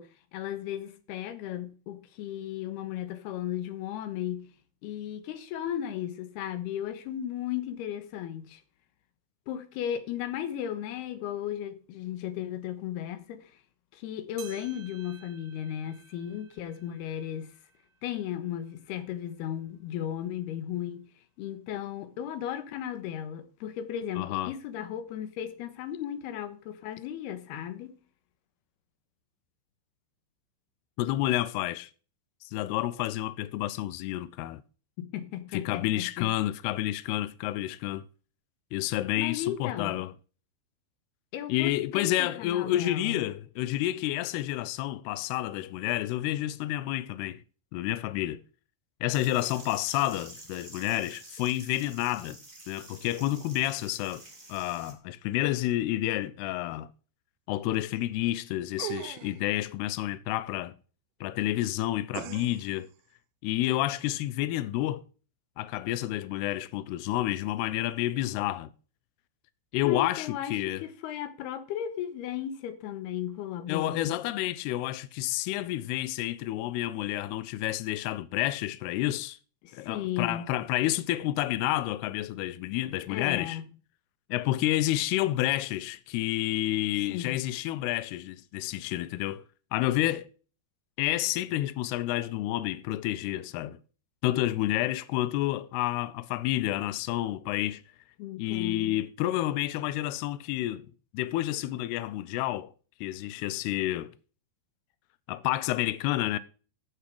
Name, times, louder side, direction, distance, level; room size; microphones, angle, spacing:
voice 1, 0.0-4.5 4.8-8.6 9.5-13.5 13.9-17.5 18.0-21.0 21.4-27.9 35.0-36.3 39.2-40.0 41.3-43.2 69.8-70.5 70.8-74.2 79.6-80.4 83.1-83.6 87.1-87.4 98.2-99.0, left 10 dB, 70° left, 2.9 m, -35 dB
sound 1, 14.4-19.0 19.5-19.6 20.4-20.5 21.5-21.6, right 7 dB, 55° right, 2.2 m, -54 dB
voice 2, 24.2-24.5 31.0-31.9 32.4-34.6 35.5-38.0 38.7-40.1 41.5-47.4 47.7-48.4 49.0-52.4 52.7-54.2 54.5-56.9 57.5-60.7 61.2-62.9 63.4-65.0 65.6-68.7 69.7-70.9 73.7-79.4 79.7-83.6 84.3-89.4 89.7-90.3 91.0-93.8 94.2-97.8 98.4-100.9 101.1-102.7 103.0-104.1 105.3-106.4, left 15 dB, 85° left, 2.3 m, -29 dB
sound 2, 49.1-54.9, right 2 dB, 15° right, 1.8 m, -49 dB
sound 3, 58.8-59.5 62.1-62.7 63.6-63.7, right 15 dB, 80° right, 2.6 m, -39 dB
14.5 x 6.9 x 4.7 m
omnidirectional pair, 5.4 m